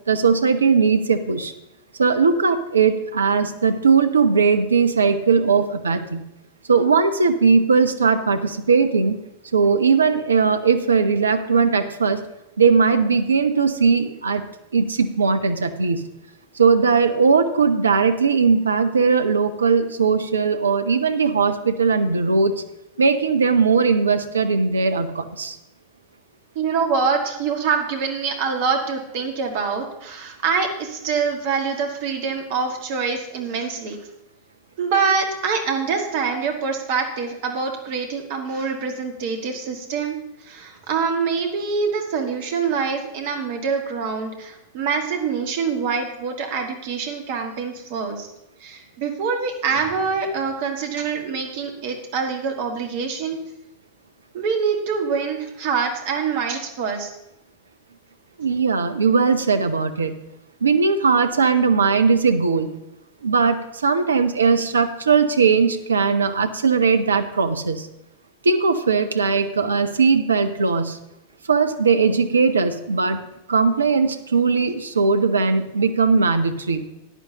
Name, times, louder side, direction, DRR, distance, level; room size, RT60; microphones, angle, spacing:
voice 1, 0.1-1.5 2.0-6.2 6.7-9.2 9.5-12.2 12.6-14.4 14.7-16.0 16.5-22.6 23.0-25.6 58.4-60.1 60.6-62.7 63.2-67.9 68.4-71.0 71.5-73.2 73.5-76.8, right 5 dB, 75° right, 10 dB, 0.8 m, -19 dB
voice 2, 26.5-34.0 34.8-40.2 40.4-48.3 48.6-53.4 54.3-57.1, right 5 dB, 50° right, 3 dB, 1.8 m, -25 dB
14.5 x 10.5 x 2.9 m, 0.88 s
figure-of-eight pair, 90°, 0 cm